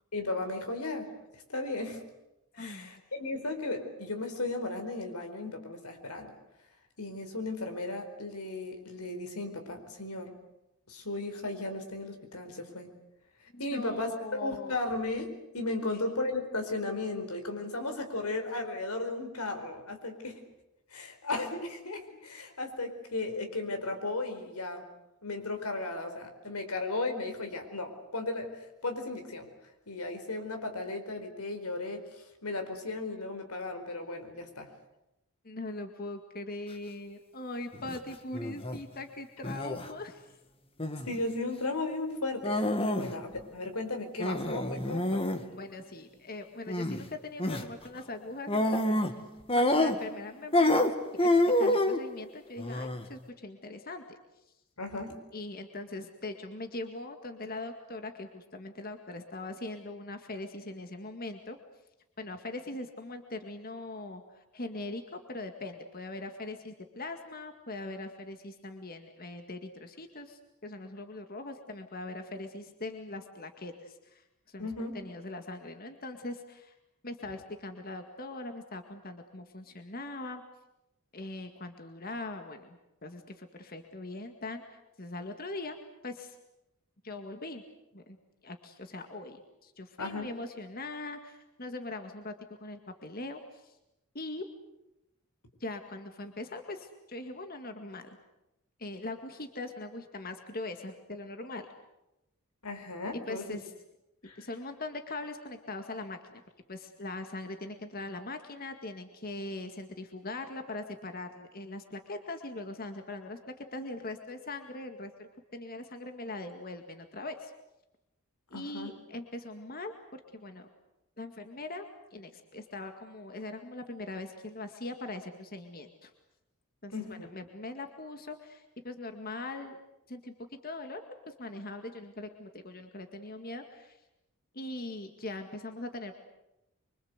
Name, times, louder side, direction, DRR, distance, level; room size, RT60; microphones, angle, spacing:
voice 1, 0.1-2.0 2.6-6.3 7.0-10.3 10.9-12.9 13.6-20.4 20.9-24.9 25.2-29.5 29.9-34.7 41.0-45.2 54.8-55.2 74.6-75.0 90.0-90.3 102.6-103.6 104.2-104.5 118.5-118.9 126.9-127.3, left 2 dB, 90° left, 5 dB, 4.6 m, -35 dB
voice 2, 2.5-3.0 13.5-14.8 35.4-40.4 45.5-49.2 49.6-54.0 55.3-61.6 62.2-74.7 74.9-76.7 77.0-80.4 81.1-84.6 85.0-85.8 86.0-86.4 87.0-87.6 87.9-88.2 88.4-92.3 92.6-93.7 94.1-94.4 95.6-98.1 98.8-101.7 103.1-103.7 104.4-106.4 106.7-117.5 118.5-120.7 121.2-126.1 126.8-126.9 127.3-129.8 130.1-131.0 131.3-134.0 134.5-136.2, left 2 dB, 40° left, 6 dB, 2.0 m, -41 dB
sound 1, 37.7-38.0 38.3-38.8 39.4-39.9 40.8-41.2 42.4-43.1 43.4-43.5 44.2-45.4 46.7-47.0 47.4-47.6 48.5-49.1 49.5-50.2 50.5-52.0 52.6-53.0, left 1 dB, 25° left, 1.9 m, -27 dB
25.5 x 25.0 x 8.2 m, 0.90 s
head